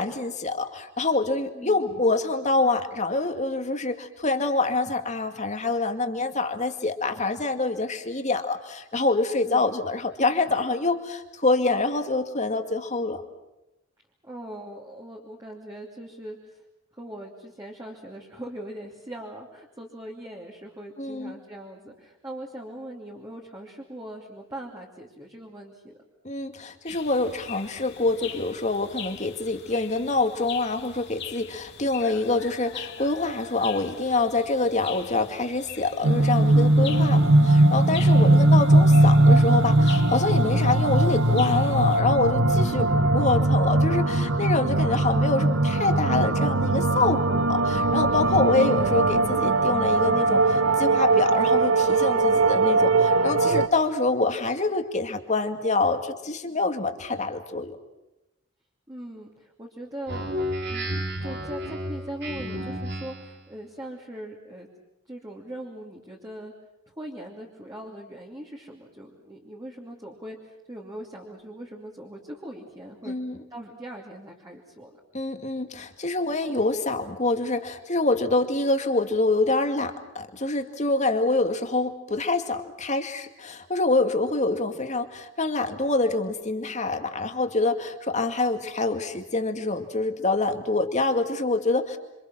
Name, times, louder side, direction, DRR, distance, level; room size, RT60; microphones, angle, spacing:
voice 1, 0.0-13.2 21.0-21.4 26.2-57.8 73.1-73.4 75.1-92.0, left 3 dB, 35° left, 6 dB, 2.2 m, -26 dB
voice 2, 1.5-1.8 9.4-9.7 14.2-16.6 16.9-26.0 38.1-38.4 42.6-42.9 58.9-60.9 61.2-64.7 65.1-66.5 67.0-73.2 73.5-74.9 76.5-76.6, right 1 dB, 20° right, -2 dB, 2.8 m, -40 dB
sound 1, 26.9-42.0, left 8 dB, 55° left, 2.2 m, -42 dB
sound 2, 36.0-53.7, right 2 dB, 85° right, 1.2 m, -20 dB
Speech synthesizer, 60.1-63.4, equal, 55° right, 3.0 m, -32 dB
28.0 x 26.0 x 6.3 m, 0.93 s
head